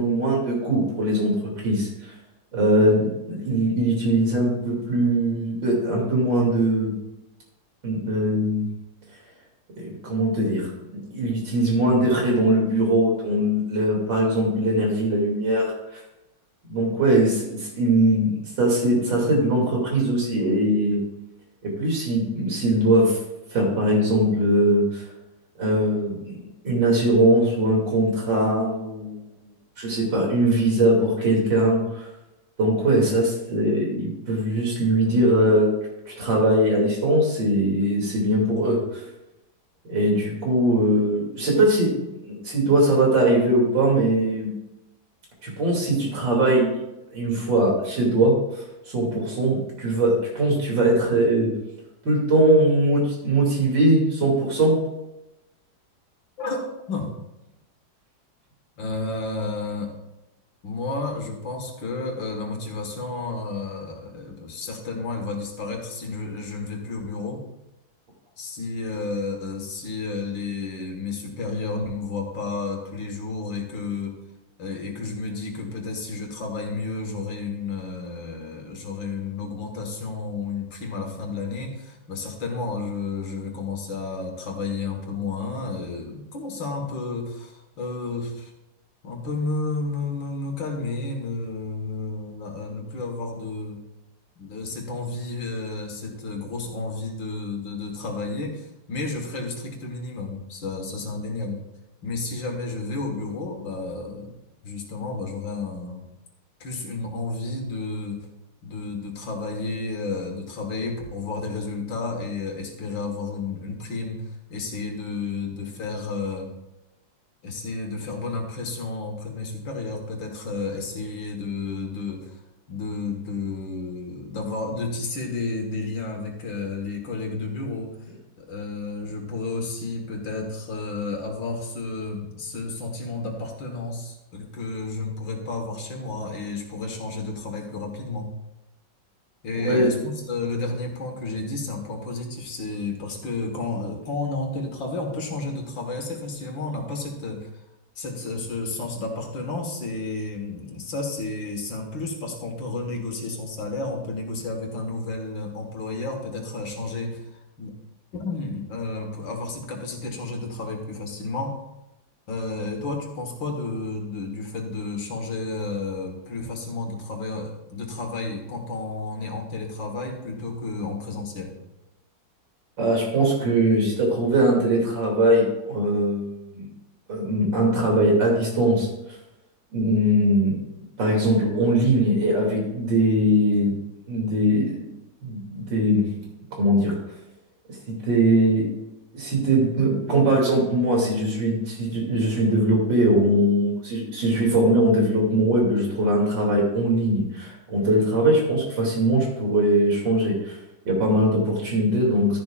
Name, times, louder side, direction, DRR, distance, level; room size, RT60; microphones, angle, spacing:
voice 1, 0.0-1.9 2.5-6.9 7.8-8.7 9.8-16.0 16.7-18.3 18.6-21.0 21.6-23.2 23.5-25.0 25.6-26.4 26.6-29.2 29.8-32.1 32.6-35.7 36.1-39.0 39.9-44.5 45.4-46.8 47.1-51.5 52.1-54.8 139.6-139.9 172.8-176.7 177.1-178.9 179.7-180.6 181.0-183.8 184.1-184.8 185.2-186.1 186.6-186.9 187.9-188.7 189.1-200.6 200.9-202.4, right 1 dB, 75° right, -2 dB, 3.5 m, -21 dB
voice 2, 56.4-57.2 58.8-59.9 60.6-67.5 68.4-74.2 74.6-88.5 89.0-93.8 94.4-101.6 102.0-106.1 106.6-108.3 108.6-116.5 117.4-122.4 122.7-127.9 128.4-138.4 139.4-147.5 148.0-157.7 158.1-161.6 162.3-171.6, left 3 dB, 80° left, 2 dB, 2.3 m, -31 dB
12.5 x 11.0 x 2.5 m, 0.95 s
omnidirectional pair, 2.0 m